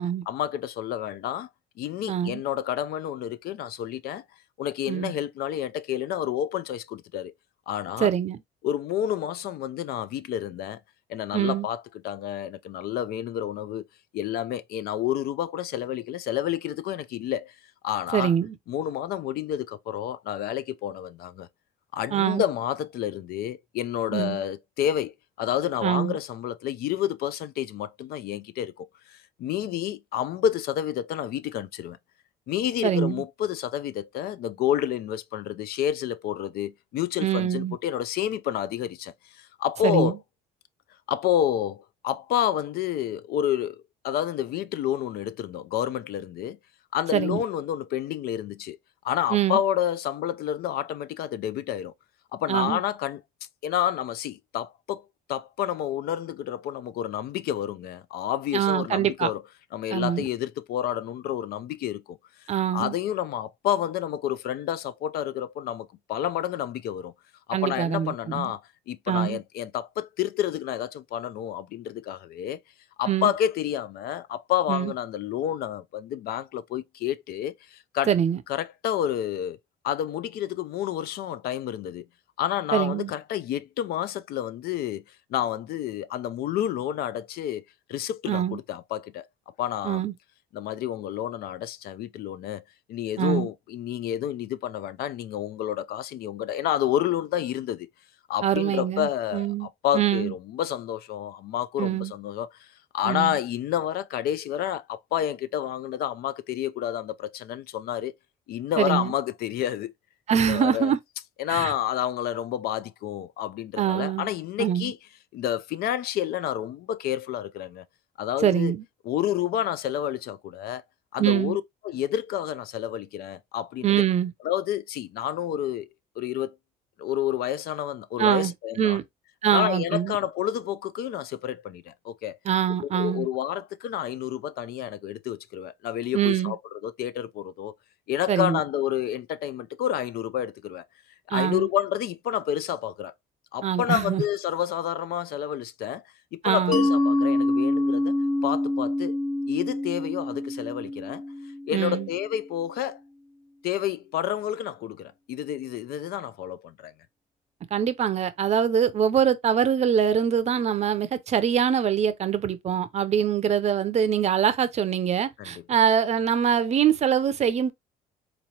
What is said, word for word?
ஆ. அம்மாகிட்ட சொல்ல வேண்டாம். இனி ஆ. என்னோட கடமைன்னு ஒண்ணு இருக்கு. நான் சொல்லிட்டேன். உனக்கு என்ன ம். ஹெல்ப்னாலும் என்ட்ட கேளுன்னு அவரு ஓப்பன் சாய்ஸ் குடுத்துட்டாரு. ஆனா, சரிங்க. ஒரு மூணு மாசம் வந்து நான் வீட்ல இருந்தேன். என்ன நல்லா ம். பார்த்துக்கிட்டாங்க. எனக்கு நல்லா வேணுங்கிற உணவு எல்லாமே எ நான் ஒரு ரூபா கூட செலவழிக்கல. செலவழிக்கிறதுக்கும் எனக்கு இல்ல. ஆனா, சரிங்க. மூணு மாதம் முடிந்ததுக்கப்புறம் நான் வேலைக்கு போனவன் தாங்க. அந்த ஆ. மாதத்துல இருந்து என்னோட ம். தேவை, அதாவது நான் ஆ. வாங்குற சம்பளத்துல இருபது சதவீதம் மட்டும் தான் என்கிட்ட இருக்கும். மீதி ஐம்பது சதவீதம் நான் வீட்டுக்கு அனுப்பிச்சுருவேன். மீதி இருக்கிற சரிங்க. முப்பது சதவீதம் இந்த கோல்டுல இன்வெஸ்ட் பண்றது, ஷேர்ஸ்ல போடுறது, மியூச்சுவல் ஃபண்ட்ஸ்ன்னு ம். போட்டு என்னோட சேமிப்ப நான் அதிகரிச்சேன். அப்போ சரிங்க. அப்போ அப்பா வந்து ஒரு அதாவது இந்த வீட்டு லோன் ஒண்ணு எடுத்திருந்தோம் கவர்ன்மென்ட்ல இருந்து. அந்த சரிங்க. லோன் வந்து ஒண்ணு பெண்டிங்ல இருந்துச்சு. ஆனா ம். அப்பாவோட சம்பளத்துல இருந்து ஆட்டோமேட்டிக்கா அது டெபிட் ஆயிரும். அப்ப ஆ. நானா கண் ஏன்னா நம்ம சி தப்ப தப்ப நம்ம உணர்ந்துக்கிட்டறப்போ நமக்கு ஒரு நம்பிக்கை வருங்க. ஆ. ஆப்வியஸா ஒரு நம்பிக்கை கண்டிப்பா. வரும். நம்ம ஆமா. எல்லாத்தையும் எதிர்த்து போராடணுன்ற ஒரு நம்பிக்கை இருக்கும். ஆ. அதையும் நம்ம அப்பா வந்து நமக்கு ஒரு ஃபிரெண்டா, சப்போர்ட்டா இருக்கிறப்போ நமக்கு பல மடங்கு நம்பிக்கை வரும். அப்ப நான் கண்டிப்பா, என்ன பண்ணேன்னா, கண்டிப்பாங்க. இப்ப ஆ. நான் என் என் தப்ப திருத்துறதுக்கு நான் ஏதாச்சும் பண்ணணும் அப்படின்றதுக்காகவே, ம். அப்பாக்கே தெரியாம அப்பா ம். வாங்குன அந்த லோன வந்து பேங்க்ல போய் கேட்டு, கட் சரிங்க. கரெக்ட்டா ஒரு அத முடிக்கிறதுக்கு மூணு வருஷம் டைம் இருந்தது. ஆனா நான் வந்து சரிங்க. கரெக்ட்டா எட்டு மாசத்துல வந்து நான் வந்து அந்த முழு லோன அடைச்சு ரிசிப்ட் ஆ. நான் குடுத்தேன் அப்பாகிட்ட. அப்பா ஆ. நான் இந்த மாதிரி உங்க லோன நான் அடைச்சுட்டேன் வீட்டு லோனு. இனி ஆ. எதுவும் நீங்க எதுவும் இது பண்ண வேண்டாம். நீங்க உங்களோட காசு இனி உங்கட்ட ஏன்னா அது ஒரு லோன் தான் இருந்தது. அருமைங்க. அப்படின்றப்ப ம். அப்பாவுக்கு ம். ரொம்ப சந்தோஷம். அம்மாவுக்கும் ரொம்ப ம். சந்தோஷம். ஆனா ம். இன்ன வர கடைசி வர அப்பா என்கிட்ட வாங்குனது அம்மாக்கு தெரியக்கூடாது அந்த பிரச்சனைன்னு சொன்னாரு. இன்ன வர சரிங்க. அம்மாக்கு தெரியாது. இன்ன வர ஏன்னா அது அவங்கள ரொம்ப பாதிக்கும் ஆ. அப்படின்றதுனால. ஆனா ம். இன்னைக்கு இந்த பினான்சியல்ல நான் ரொம்ப கேர்ஃபுல்லா இருக்கிறேங்க. அதாவது சரிங்க. ரூ. ஒரு நான் செலவழிச்சா கூட, அந்த ம். ஒரு எதற்காக நான் செலவழிக்கிறேன் அப்படின்றது ம். அதாவது சி நானும் ஒரு ஒரு இருபது ஒரு ஒரு வயசானவன் ஒரு ஆ. வயசு பையன் தான். ம். ஆ. ஆனா ஓகேங்க. எனக்கான பொழுதுபோக்குக்கு நான் செப்பரேட் பண்ணிட்டேன். ஓகே. ஆ. ஆ. ஒரு வாரத்துக்கு நான் ரூ. ஐநூறு தனியா எனக்கு எடுத்து வச்சுக்கிருவேன். நான் வெளிய போய் ம். சாப்பிடுறதோ, தியேட்டர் போறதோ, எனக்கான சரிங்க. அந்த ஒரு என்டர்டெயின்மென்ட்க்கு ஒரு ரூ. ஐநூறு எடுத்துக்கிருவேன். ரூ. ஆ. 500ன்றது இப்ப நான் பெருசா பார்க்குறேன். ஆ. அப்ப நான் வந்து சர்வசாதாரணமா செலவழிச்சுட்டேன். இப்ப ஆ. நான் பெருசா பார்க்குறேன். எனக்கு வேணுங்கிறத பார்த்து, பார்த்து எது தேவையோ அதுக்கு செலவழிக்கிறேன். என்னோட ம். தேவை போக தேவைப்படுறவங்களுக்கு நான் குடுக்குறேன். இது இது இது இதுதான் நான் ஃபாலோ பண்றேங்க. கண்டிப்பாங்க. அதாவது ஒவ்வொரு தவறுகள்ல இருந்து தான் நம்ம மிகச் சரியான வழிய கண்டுபிடிப்போம் அப்படிங்கிறத வந்து நீங்க அழகா சொன்னீங்க. கண்டிப்பா. அ நம்ம வீண் செலவு செய்யும்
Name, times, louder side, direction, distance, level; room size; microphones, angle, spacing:
voice 1, 0.0-1.5 1.8-4.2 4.6-7.3 7.7-8.1 8.6-10.8 11.1-13.8 14.1-17.5 17.8-18.3 18.7-21.5 21.9-32.0 32.5-40.1 41.1-46.6 46.9-48.8 49.0-51.9 52.3-53.2 53.6-55.0 55.3-59.4 59.7-62.2 62.7-67.1 67.5-68.6 68.9-72.6 73.0-78.1 78.5-79.6 79.8-82.0 82.4-85.0 85.3-87.6 87.9-89.3 89.6-90.0 90.5-92.6 92.9-97.9 98.3-102.7 102.9-108.1 108.5-109.9 110.5-110.9 111.4-115.0 115.3-117.8 118.2-118.7 119.0-120.8 121.1-124.0 124.4-125.9 126.2-126.5 127.0-129.0 129.5-132.4 132.8-136.6 136.8-137.7 138.1-140.8 141.3-143.1 143.5-146.0 146.3-148.1 148.4-149.2 149.5-151.2 151.7-153.0 153.6-156.9 165.4-165.8, left 11 dB, 65° left, 0.4 m, -29 dB
voice 2, 2.1-2.4 4.9-5.1 8.0-8.4 11.3-11.7 18.1-18.5 22.1-22.4 24.1-24.4 25.8-26.2 32.8-33.2 37.2-37.7 39.8-40.2 47.1-47.4 49.3-49.6 52.5-52.8 58.5-59.3 59.9-60.3 62.5-63.0 67.5-68.5 69.1-69.4 73.1-73.3 74.7-74.9 78.1-78.4 82.7-83.1 88.3-88.6 89.8-90.1 93.2-93.5 98.4-99.7 99.9-100.3 101.8-102.1 103.0-103.4 108.8-109.1 110.3-111.0 111.5-111.7 113.8-114.3 114.6-114.9 118.4-118.8 121.2-121.6 123.8-124.3 128.2-129.0 129.4-130.2 132.5-133.3 136.1-136.5 138.3-138.6 141.3-141.7 143.6-144.2 146.4-146.9 151.7-152.1 157.7-167.7, right 9 dB, 40° right, 0.5 m, -24 dB
Mallet percussion, 146.7-152.1, left 1 dB, ahead, 0.7 m, -26 dB
3.9 x 3.0 x 2.8 m
cardioid pair, 110°, 17 cm